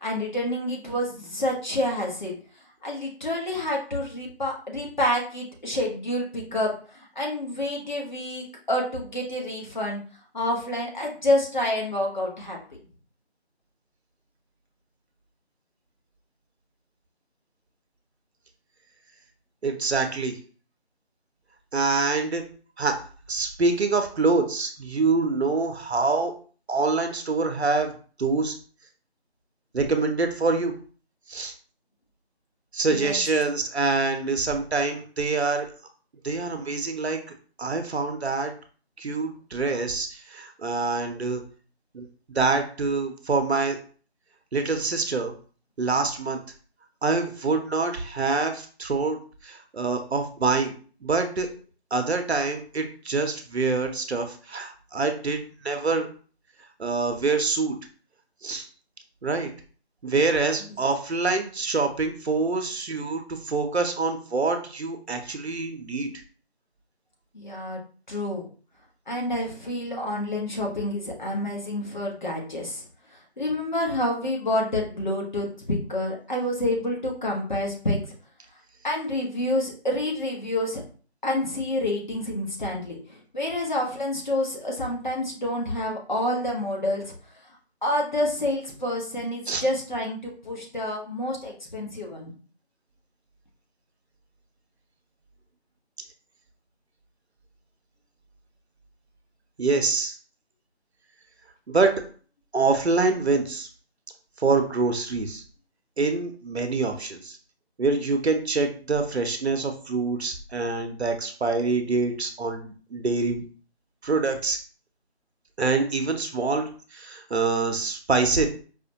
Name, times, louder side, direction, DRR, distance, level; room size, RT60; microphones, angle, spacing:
voice 1, 0.0-2.4 2.8-10.0 10.3-12.6 32.9-33.2 67.3-67.8 68.1-68.4 69.1-72.8 73.4-78.0 78.8-80.8 81.2-87.1 87.8-92.3, left 1 dB, 45° left, -1 dB, 0.9 m, -28 dB
voice 2, 19.6-20.4 21.7-22.4 22.8-23.0 23.3-26.3 26.7-27.9 28.2-28.6 29.7-30.7 31.3-31.5 32.7-35.7 36.2-37.2 37.6-38.5 39.0-41.4 41.9-42.1 42.3-43.8 44.5-45.3 45.8-46.4 47.0-50.7 51.0-51.5 51.9-56.1 56.8-57.8 58.4-58.7 59.2-59.5 60.0-66.2 89.5-89.6 99.6-100.2 101.7-101.9 102.5-103.7 104.4-105.4 106.0-107.4 107.8-113.4 114.0-114.6 115.6-118.5, right 3 dB, 70° right, 5 dB, 0.7 m, -25 dB
4.9 x 2.1 x 2.7 m, 0.40 s
figure-of-eight pair, 170°, 33 cm